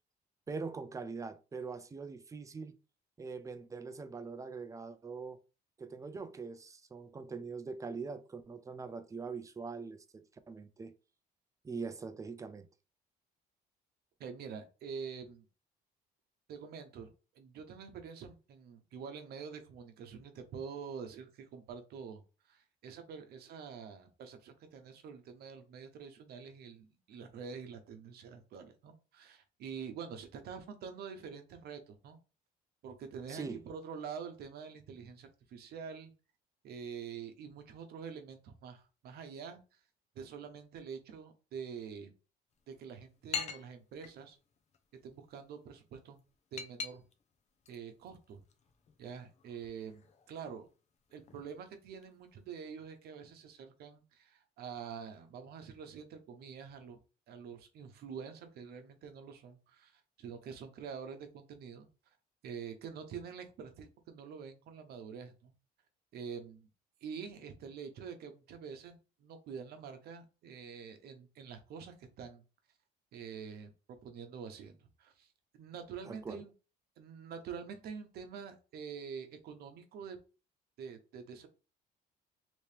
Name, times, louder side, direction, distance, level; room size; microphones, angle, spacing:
voice 1, 0.5-2.8 3.2-5.4 5.8-10.9 11.6-12.7 33.3-33.6 76.0-76.4, right 4 dB, 20° right, 0.4 m, -43 dB
voice 2, 14.2-15.5 16.5-17.1 17.3-22.2 22.5-32.2 32.8-36.1 36.6-39.6 40.1-42.1 42.7-44.4 45.0-46.2 46.5-47.0 47.7-48.4 49.0-50.7 51.1-57.0 57.3-61.9 62.4-65.5 66.1-66.7 67.0-72.4 73.1-73.7 74.0-75.3 75.6-76.5 77.0-80.2 80.8-81.5, right 6 dB, 70° right, 0.8 m, -46 dB
sound 1, 42.5-52.5, left 6 dB, 40° left, 0.6 m, -48 dB
3.0 x 2.8 x 3.3 m
cardioid pair, 110°, 17 cm